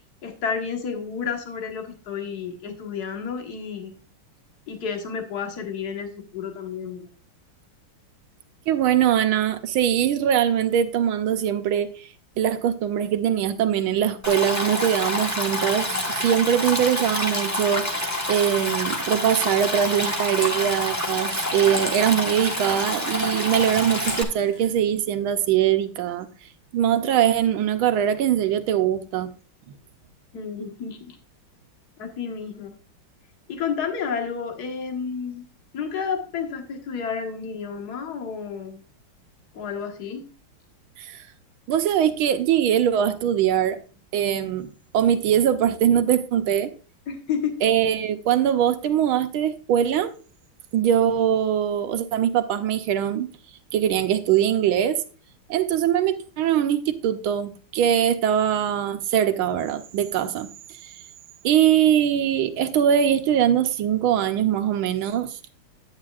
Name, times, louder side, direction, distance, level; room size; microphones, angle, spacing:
voice 1, 0.2-3.9 4.7-7.1 30.3-31.2 32.0-32.7 33.5-35.4 35.7-38.8 39.5-40.2 47.1-47.5, left 6 dB, 50° left, 1.9 m, -31 dB
voice 2, 8.7-12.1 12.4-26.3 26.7-29.3 41.0-41.2 41.7-43.8 44.1-44.7 44.9-46.7 47.6-50.1 50.7-53.3 53.7-55.0 55.5-60.5 60.8-60.9 61.4-65.5, right 10 dB, 75° right, 1.5 m, -22 dB
Stream, 14.2-24.2, left 1 dB, 10° left, 0.8 m, -27 dB
Frying (food), 14.8-24.7, left 2 dB, 75° left, 3.2 m, -42 dB
10.5 x 9.3 x 2.4 m
omnidirectional pair, 2.4 m